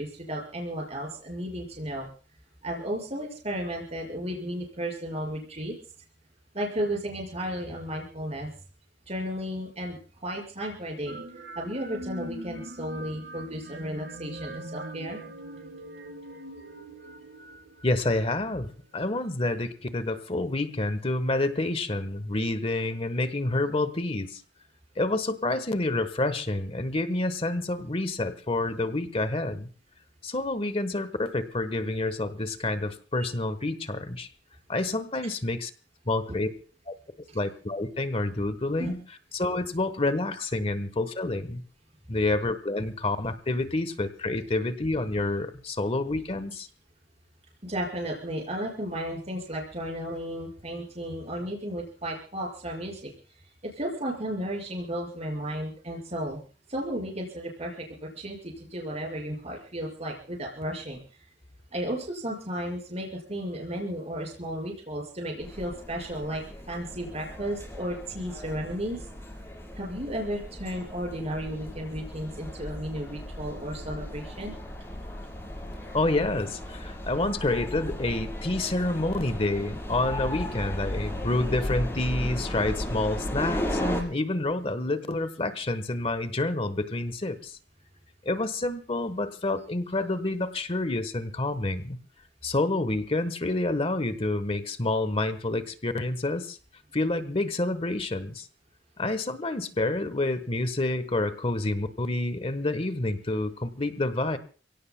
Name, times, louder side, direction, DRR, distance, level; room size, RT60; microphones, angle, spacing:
voice 1, 0.0-2.1 2.6-5.8 6.5-8.5 9.1-11.2 11.6-15.2 37.3-37.4 38.8-38.9 47.6-53.1 53.7-56.4 56.7-61.0 61.7-69.1 69.7-74.5, equal, 40° right, 0 dB, 5.4 m, -34 dB
sound 1, 11.1-18.8, right 1 dB, 70° right, 1.5 m, -42 dB
voice 2, 17.8-24.4 25.0-29.7 30.2-34.3 34.7-35.7 36.1-36.5 36.9-37.0 37.3-39.0 39.3-41.6 42.1-46.7 75.9-87.6 88.2-92.0 92.4-96.6 96.9-98.5 99.0-104.4, left 2 dB, 35° left, 12 dB, 1.2 m, -28 dB
sound 2, 65.4-84.0, left 1 dB, 15° left, 4.8 m, -36 dB
29.0 x 17.5 x 2.2 m, 0.39 s
head